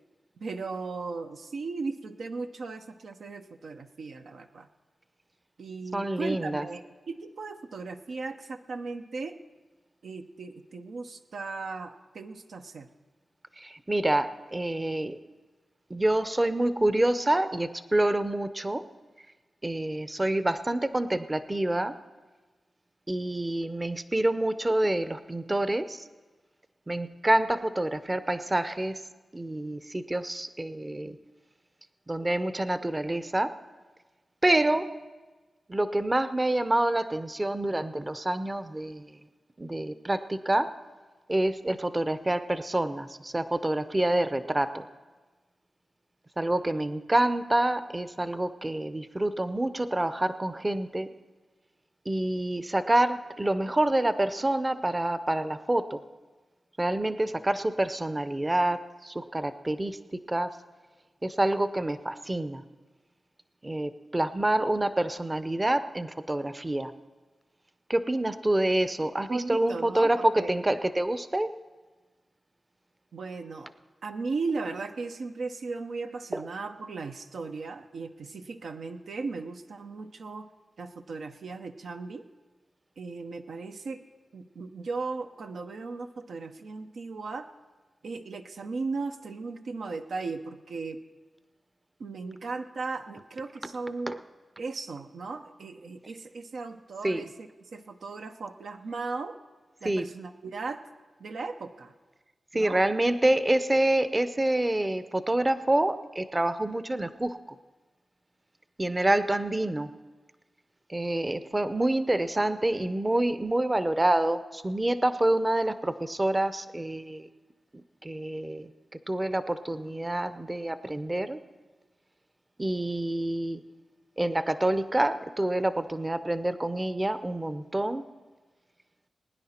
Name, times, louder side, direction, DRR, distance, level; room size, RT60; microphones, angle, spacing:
voice 1, 0.4-4.7 5.6-9.4 10.0-12.9 69.3-70.5 73.1-73.7 74.0-80.5 80.8-82.2 83.0-84.0 84.3-87.5 88.0-91.0 92.0-94.2 94.6-99.4 99.8-100.8 101.2-101.9 102.5-102.8, right 4 dB, 85° right, 6 dB, 0.6 m, -37 dB
voice 2, 5.9-6.7 13.6-15.2 15.9-18.8 19.6-22.0 23.1-26.1 26.9-29.0 29.3-31.2 32.1-33.5 34.4-34.9 35.7-39.2 39.6-40.7 41.3-44.8 46.4-51.1 52.1-56.0 56.8-60.5 61.2-62.6 63.6-66.9 67.9-71.5 76.3-76.4 94.1-94.2 97.0-97.2 99.8-100.1 102.5-107.4 108.8-109.9 110.9-117.3 118.0-118.7 119.1-121.4 122.6-123.6 124.2-128.0, right 1 dB, 25° right, 12 dB, 0.6 m, -27 dB
20.0 x 9.9 x 4.3 m, 1.3 s
cardioid pair, 60°, 0 cm